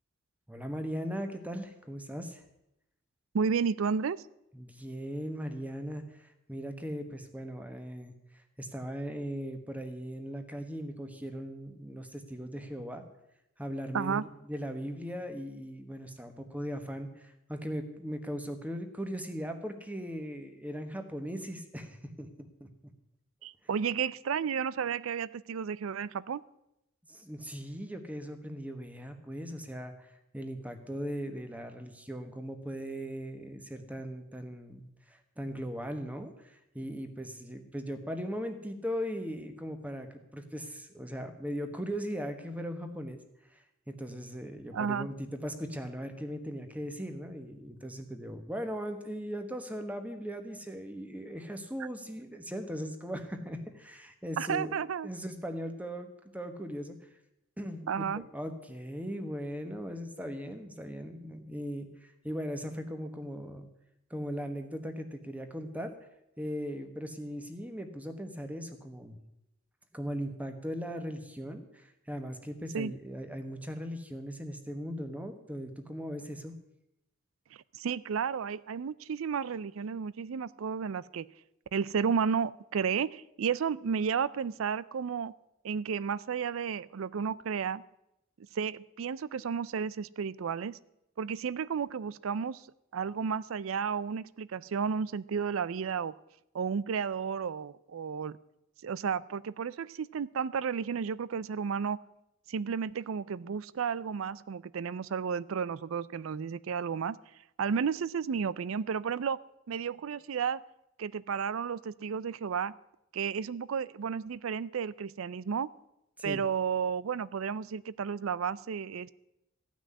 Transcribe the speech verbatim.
Hola Mariana, ¿qué tal? ¿Cómo estás? Muy bien, ¿y tú, Andrés? Bien, Mariana. Mira que, pues bueno, eh, estaba eh, por ahí en la calle y me cogieron unos testigos de Jehová a hablarme de, Ajá. de la Biblia y, y, bueno, estaba un poco de afán, aunque me, me causó cur- curiosidad porque eran japoneses. Oye, qué extraño, yo no sabía que había testigos de Jehová en Japón. Sí, yo quedé sorprendido, vea, pues, o sea, el impacto de, de la religión, cómo puede ser tan, tan, tan global, ¿no? Y, y, pues, y- pues yo paré un momentito y como para, que, pues, pues, o sea, me dio curiosidad que fuera un japonés. Entonces eh, yo paré un Ajá. momentito para escucharlo, a ver qué me tenía que decir, ¿no? Y entonces pues yo, bueno, ent- y entonces la Biblia dice, y, y Jesús, y decía, entonces como es su, en su español todo, todo curioso. Y yo, Ajá. ok, bueno, eso está bien, está bien. Y, y bueno, esa fue como, como, como la anécdota que te quería contar. Eh, pero sí, sí, me puso a pensar eso, como, como el impacto de la religión. Además que pues hay, Sí. hay, hay muchas religiones en este mundo, ¿no? ¿Tú, tú cómo ves eso? Sí, claro, hay, hay muchísimas religiones, muchísimas cosas en las que el ser humano cree y eso me lleva a pensar como en que más allá de lo que uno crea, sé, pienso que somos seres espirituales porque siempre como que buscamos algo más allá o una explicación, un sentido de la vida o, o un creador o, o, o sea, porque por eso existen tantas religiones, yo creo que el ser humano simplemente como que busca algo más, como que tenemos algo dentro de nosotros que nos dice que hay algo más. Al menos esa es mi opinión, pero por ejemplo, me dio curiosidad que te pararon los testigos de Jehová, que es un poco, de- bueno, es diferente del cristianismo, Sí. pero bueno, podríamos decir que tal vez la base es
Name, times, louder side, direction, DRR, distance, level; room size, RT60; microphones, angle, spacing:
voice 1, 0.5-2.4 4.5-8.1 8.6-13.0 13.6-22.7 27.1-43.2 43.9-54.7 55.0-57.0 57.6-61.9 62.2-63.7 64.1-65.9 66.4-69.2 69.9-76.5 116.2-116.4, equal, 5° right, 7 dB, 1.2 m, -39 dB
voice 2, 3.3-4.2 13.9-14.2 23.4-26.4 44.7-45.1 54.4-55.1 57.9-58.2 72.7-72.9 77.8-81.3 81.7-85.3 85.6-87.8 88.6-90.7 91.2-92.6 92.9-96.1 96.5-98.4 98.8-102.0 102.5-107.2 107.6-109.4 109.7-110.6 111.0-112.7 113.1-115.7 116.2-119.1, right 6 dB, 75° right, 20 dB, 0.4 m, -32 dB
14.5 x 6.2 x 9.5 m, 0.87 s
head